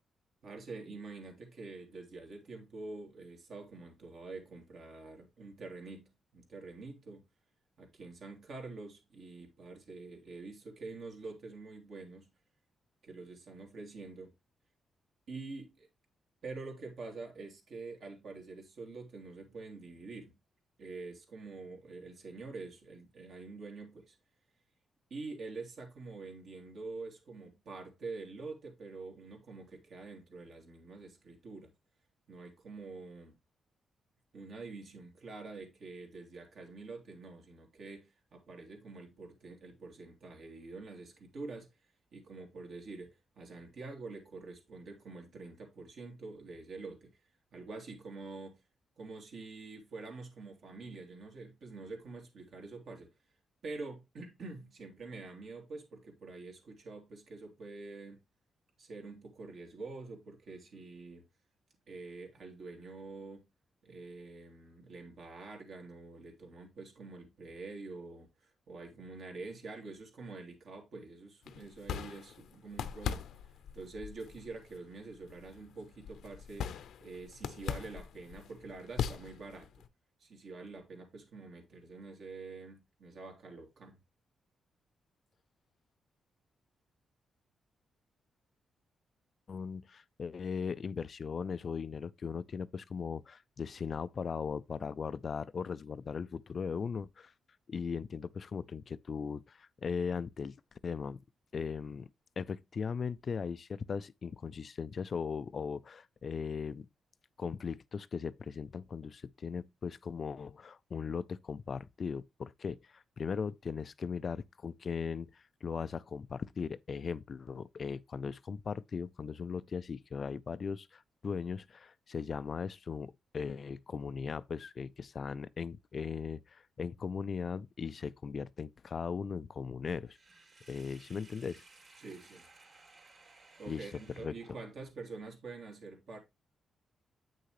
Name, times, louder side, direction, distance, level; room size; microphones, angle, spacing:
voice 1, 0.4-7.2 7.8-12.3 13.0-14.3 15.3-15.9 16.4-20.4 20.8-24.2 25.1-31.7 32.3-33.4 34.3-41.7 42.1-47.1 47.5-48.6 49.0-53.1 53.6-58.2 58.8-61.3 61.9-63.5 63.8-73.3 73.7-79.8 80.2-84.0 132.0-132.5 133.6-136.2, right 3 dB, 60° right, 2.8 m, -46 dB
sound 1, 71.4-79.9, left 8 dB, 80° left, 0.7 m, -41 dB
voice 2, 89.5-97.3 97.7-100.6 100.8-101.2 101.5-102.1 102.4-106.9 107.4-130.2 130.7-131.6 133.7-133.9 134.2-134.3, left 6 dB, 40° left, 0.3 m, -38 dB
Sink (filling or washing), 130.1-135.0, right 3 dB, 40° right, 3.0 m, -59 dB
8.5 x 6.5 x 3.0 m
wide cardioid pair, 145°, 0 cm